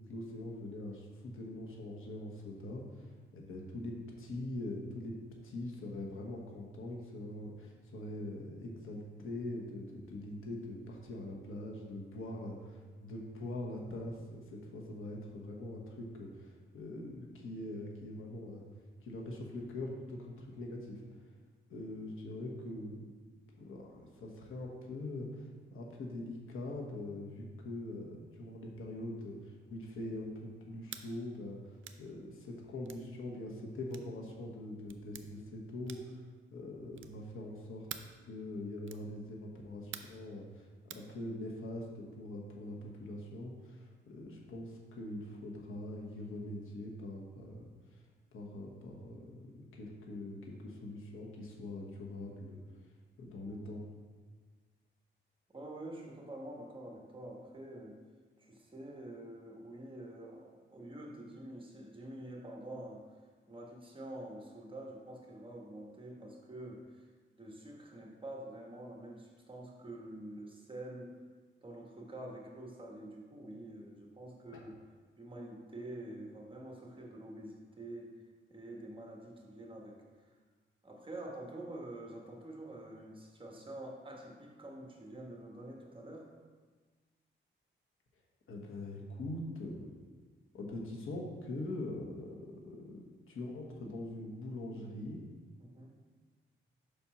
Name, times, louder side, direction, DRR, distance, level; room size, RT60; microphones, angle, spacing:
voice 1, 0.1-5.2 5.4-18.6 19.0-21.0 21.7-23.0 23.6-36.2 36.5-37.9 38.3-48.0 48.3-52.6 53.2-53.8 88.5-89.9 90.5-95.2, left 1 dB, 85° left, 0 dB, 1.2 m, -43 dB
sound 1, 30.9-31.1 31.8-32.0 32.8-33.1 33.9-34.1 34.9-35.3 35.8-36.2 36.9-37.2 37.9-38.2 38.8-39.1 39.9-40.2 40.9-41.1, right 9 dB, 70° right, 0.5 m, -47 dB
voice 2, 55.5-58.0 58.4-63.1 63.5-67.1 67.4-71.1 71.6-74.8 75.2-78.1 78.5-80.0 80.8-86.3 95.6-96.0, right 1 dB, 25° right, 0 dB, 1.2 m, -47 dB
5.2 x 4.3 x 6.0 m, 1.4 s
cardioid pair, 100°, 21 cm